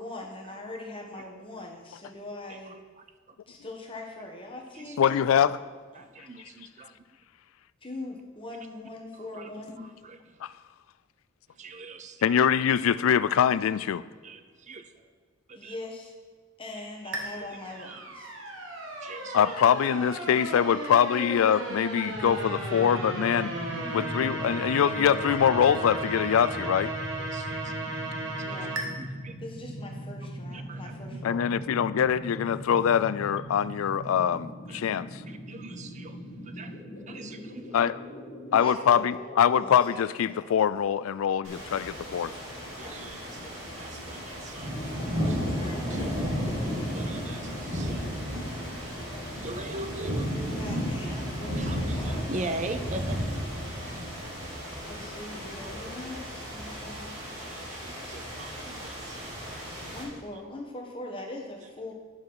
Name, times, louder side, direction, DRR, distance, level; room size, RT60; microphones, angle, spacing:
voice 1, 0.0-2.8 3.5-5.6 5.9-6.2 7.8-9.9 15.0-15.1 15.5-16.1 16.6-18.3 23.8-25.3 28.4-28.8 29.4-31.4 38.6-39.1 39.5-40.5 42.8-43.0 45.5-46.2 48.9-49.2 50.6-52.3 54.8-57.1 59.9-61.9, left 2 dB, 25° left, 1 dB, 1.3 m, -42 dB
voice 2, 5.0-5.6 10.4-10.5 12.2-14.0 19.3-23.6 23.9-26.9 31.2-35.2 37.7-37.9 38.5-42.3, left 8 dB, 90° left, 17 dB, 0.3 m, -24 dB
voice 3, 5.9-7.0 9.2-10.4 11.6-12.3 14.2-14.9 15.5-15.8 17.0-17.1 17.8-18.1 19.0-19.6 24.0-24.2 27.2-27.7 28.5-28.7 29.0-29.3 30.5-31.2 34.7-34.9 35.3-36.8 37.1-37.8 38.5-38.6 42.3-42.4 42.8-44.7 45.2-46.1 46.9-48.2 49.4-50.7 51.6-54.0 55.5-55.6 56.0-56.1 57.1-59.4 60.3-60.4, right 2 dB, 35° right, 9 dB, 0.6 m, -42 dB
sound 1, 17.1-28.8, right 2 dB, 70° right, 1.5 m, -35 dB
sound 2, 22.1-39.9, equal, 45° left, 2.1 m, -40 dB
sound 3, 41.4-60.0, equal, 90° right, 2.9 m, -34 dB
10.0 x 7.0 x 4.7 m, 1.5 s
head